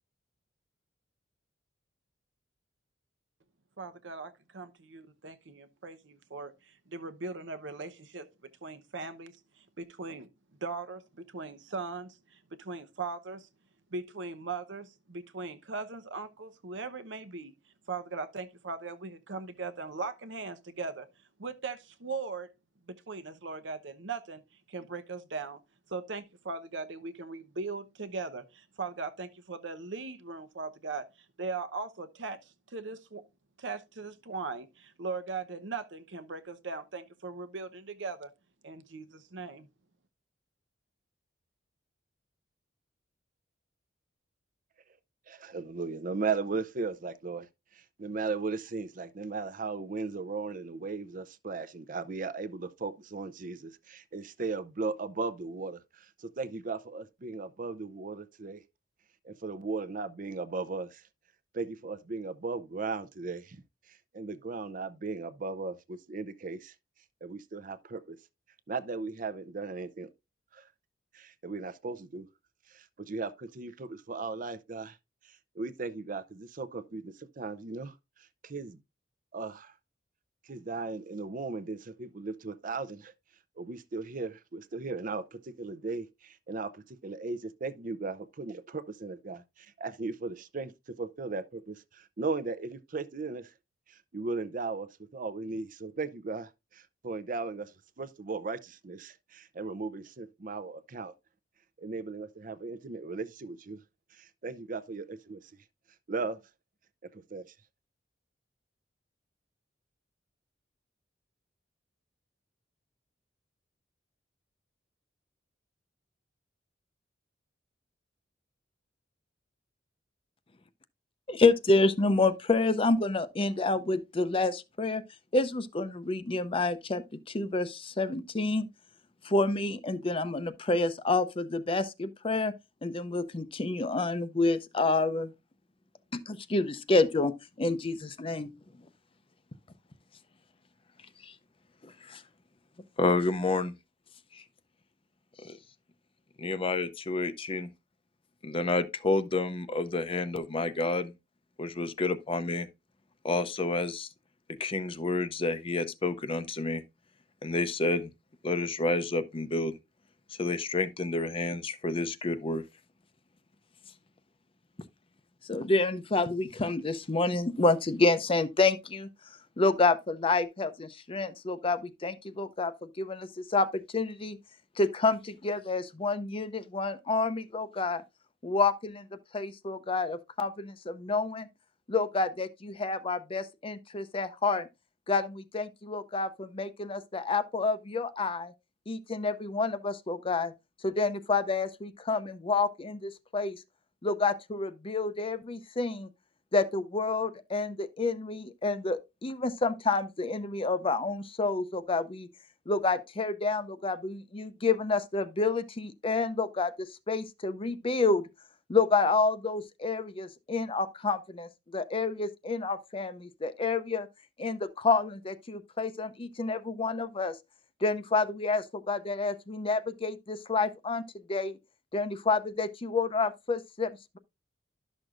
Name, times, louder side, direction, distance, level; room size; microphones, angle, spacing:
voice 1, 3.8-8.3 8.6-10.3 10.6-13.5 13.9-17.5 17.9-21.1 21.4-22.5 22.9-24.4 24.7-25.6 25.9-31.1 31.4-33.2 33.6-38.3 38.6-39.7, right 4 dB, 80° right, 0.8 m, -39 dB
voice 2, 45.3-47.5 47.7-58.6 59.2-61.0 61.5-63.6 63.9-66.7 67.2-68.2 68.7-70.1 70.5-70.7 71.1-72.3 72.7-75.0 75.2-77.9 78.4-78.8 79.3-79.7 80.4-83.1 83.6-93.5 93.9-97.7 98.0-101.1 101.8-103.8 104.1-105.5 106.1-106.4 107.1-107.5, right 4 dB, 45° right, 0.6 m, -37 dB
voice 3, 121.3-125.0 125.3-128.7 129.2-132.5 132.8-135.3 136.3-137.3 137.6-138.5 141.2-141.3 141.8-142.2 143.0-143.7 144.3-144.4 145.4-145.6 146.4-147.7 148.4-151.1 151.6-152.7 153.2-154.1 154.6-156.8 157.4-158.1 158.4-159.8 160.4-162.6 165.5-169.1 169.6-174.4 174.8-178.0 178.4-179.1 179.3-181.5 181.9-184.7 185.1-188.5 188.9-190.5 190.8-193.6 194.0-196.1 196.5-202.3 202.7-208.3 208.7-214.1 214.4-217.3 217.8-221.0 221.3-221.6 221.9-224.2, left 3 dB, 30° left, 0.6 m, -29 dB
12.0 x 6.3 x 2.5 m
head